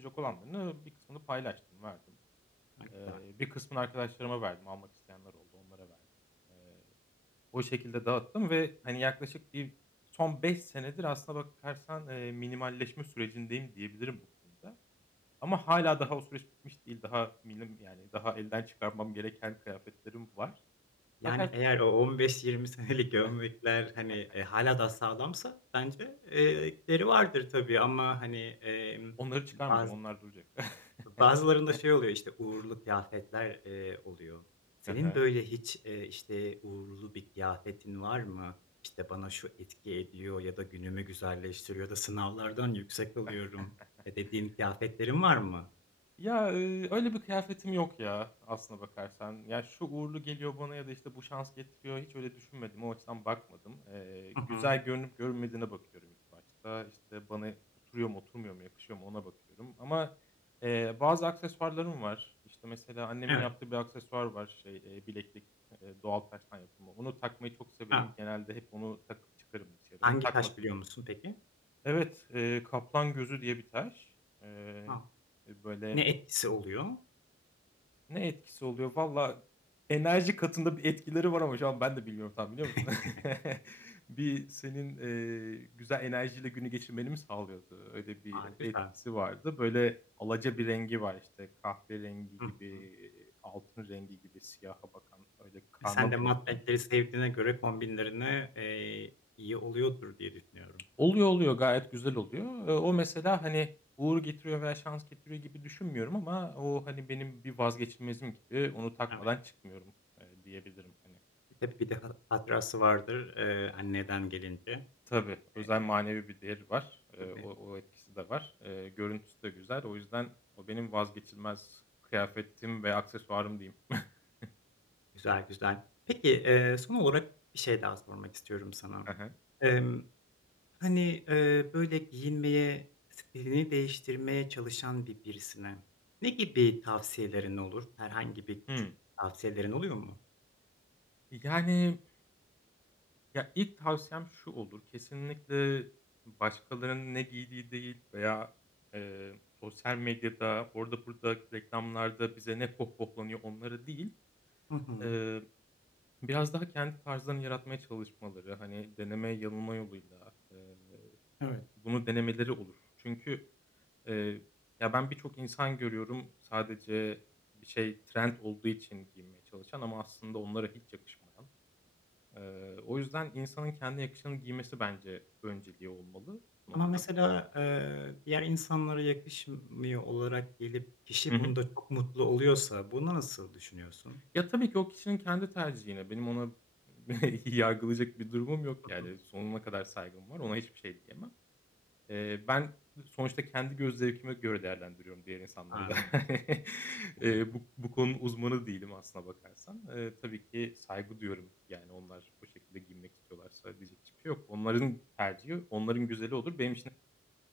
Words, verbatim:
satacak olanlarını bir kısmını paylaştım, verdim. Ne güzel. Eee, bir kısmını arkadaşlarıma verdim, almak isteyenler oldu, onlara verdim. Eee, o şekilde dağıttım ve, hani, yaklaşık bir son beş senedir aslına bakarsan, eee, minimalleşme sürecindeyim diyebilirim bu konuda. Ama hâlâ daha o süreç bitmiş değil. Daha minim yani daha elden çıkarmam gereken kıyafetlerim var. Yani, Fakat eğer o on beş yirmi senelik gömlekler, hani, eee, hâlâ daha sağlamsa bence, eee, gideri vardır tabii ama, hani, emm, Onları çıkarmayacağım, bazı onlar duracak. bazılarında şey oluyor, işte, uğurlu kıyafetler, eee, oluyor. Hı Senin hı. böyle hiç, eee, işte, uğurlu bir kıyafetin var mı? İşte, bana şu etki ediyor ya da günümü güzelleştiriyor ya da sınavlardan yüksek alıyorum, eee, dediğin kıyafetlerin var mı? Ya, eee, öyle bir kıyafetim yok ya, aslına bakarsan. Ya, şu uğurlu geliyor bana ya da, işte, bu şans getiriyor, hiç öyle düşünmedim, o açıdan bakmadım. Eee, Hı hı. güzel görünüp görünmediğine bakıyorum ilk başta. İşte, bana oturuyor mu, oturmuyor mu, yakışıyor mu ona bakıyorum. Ama, eee, bazı aksesuarlarım var. İşte, mesela annemin Evet. yaptığı bir aksesuar var, şey, eee, bileklik, eee, doğal taştan yapımı. Onu takmayı çok severim. A! Genelde hep onu takıp çıkarım dışarı. Hangi taş Takmadığım biliyor musun peki? Evet, eee, kaplan gözü diye bir taş. Eee, A! e, Ne böyle etkisi oluyor? Ne etkisi oluyor? Valla enerji katında bir etkileri var ama şu an ben de bilmiyorum tam, biliyor musun? Bir senin, eee, güzel enerjiyle günü geçirmeni mi sağlıyordu? Öyle bir A, güzel. etkisi vardı. Böyle alaca bir rengi var, işte, kahverengi Hı gibi, hı. eee, altın rengi gibi siyaha bakan, öyle E, sen de karma mat tonlu. renkleri sevdiğine göre kombinlerine, eee, iyi oluyordur diye düşünüyorum. Oluyor, oluyor, gayet güzel oluyor. Eee, o mesela, hani, uğur getiriyor veya şans getiriyor gibi düşünmüyorum ama o, hani, benim bir vazgeçilmezim gibi. Onu Evet. takmadan çıkmıyorum, eee, diyebilirim, hani. E, tabii bir de ha hatırası vardır, eee, anneden gelince. Tabii, özel Eee manevi bir değeri var. Eee, o Tabii. o etkisi de var. Eee, görüntüsü de güzel. O yüzden o benim vazgeçilmez kıyafetim ve aksesuarım diyeyim. Güzel, güzel. Peki, eee, son olarak bir şey daha sormak istiyorum sana. Hı hı. Emm, hani, eee, böyle giyinmeye, stilini değiştirmeye çalışan bir birisine ne gibi tavsiyelerin olur? Herhangi bir küçük Hımm. tavsiyelerin oluyor mu? Yani Ya, ilk tavsiyem şu olur: Kesinlikle başkalarının ne giydiği değil veya, eee, sosyal medyada, orada burada reklamlarda bize ne pohpohlanıyor onları değil, Hı hı. eee, biraz daha kendi tarzlarını yaratmaya çalışmaları, hani, deneme yanılma yoluyla, eee, Evet. bunu denemeleri olur. Çünkü, eee, ya, ben birçok insan görüyorum sadece bir şey trend olduğu için giyinmeye çalışan ama aslında onlara hiç yakışmayan. Eee, o yüzden insanın kendine yakışanı giymesi bence önceliği olmalı bu Ama noktada. mesela, eee, diğer insanlara yakışmıyor olarak gelip Hı kişi hı. bunda çok mutlu oluyorsa bunu nasıl düşünüyorsun? Ya, tabii ki o kişinin kendi tercihi yine. Benim ona yargılayacak bir durumum yok, Hı hı. yani, sonuna kadar saygım var, ona hiçbir şey diyemem. Eee, ben sonuçta kendi göz zevkime göre değerlendiriyorum diğer insanları da. A! Eee, bu bu konunun uzmanı değilim aslına bakarsan. Eee, tabii ki saygı duyuyorum, yani, onlar o şekilde giyinmek istiyorlarsa diyecek hiçbir şey yok. Onların tercihi, onların güzeli olur. Benim için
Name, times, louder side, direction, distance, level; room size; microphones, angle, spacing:
voice 1, 0.0-2.0 2.9-5.9 6.5-6.7 7.5-9.7 10.2-14.2 14.6-14.8 15.4-19.8 20.1-20.5 21.2-21.5 29.2-30.9 32.5-32.6 34.9-35.2 43.3-43.7 46.2-55.8 56.3-57.5 57.9-59.3 59.6-60.1 60.6-62.3 62.6-65.2 65.8-66.2 66.5-67.5 67.8-69.0 69.5-69.7 70.0-70.3 71.8-74.0 74.4-75.0 75.5-76.0 78.1-79.4 79.9-88.7 89.1-94.8 95.4-95.5 95.8-96.6 101.0-103.7 104.0-109.9 110.2-111.2 115.1-117.8 118.1-120.3 120.6-121.8 122.1-124.1 129.1-129.3 138.7-138.9 141.3-142.0 143.3-145.9 146.4-148.5 148.9-154.1 155.0-155.5 156.2-161.1 161.8-162.7 163.0-163.4 164.1-164.4 164.8-167.2 167.6-170.7 171.1-171.5 172.3-176.4 176.7-176.8 181.3-181.5 184.3-186.5 187.0-191.3 192.1-192.7 193.0-202.3 202.7-203.9 204.2-206.9, left 1 dB, 10° left, 0.6 m, -36 dB
voice 2, 2.8-3.2 21.2-29.1 29.7-29.9 31.2-34.4 34.9-37.1 37.4-37.6 37.8-38.5 39.0-39.5 39.8-43.7 44.2-45.7 54.3-54.7 63.3-63.5 67.9-68.1 70.0-71.4 74.9-75.0 75.9-77.0 82.6-82.8 88.3-88.9 92.4-92.8 95.8-99.1 99.4-100.8 109.1-109.2 111.6-114.8 117.4-117.5 125.1-125.8 126.1-127.2 127.5-129.1 129.6-130.0 130.8-132.8 133.3-135.8 136.2-138.4 139.2-140.1 154.7-155.1 161.4-161.6 176.7-180.8 181.1-181.5 181.9-184.2 195.7-196.0, left 3 dB, 85° left, 1.0 m, -32 dB
7.9 x 6.9 x 7.5 m
head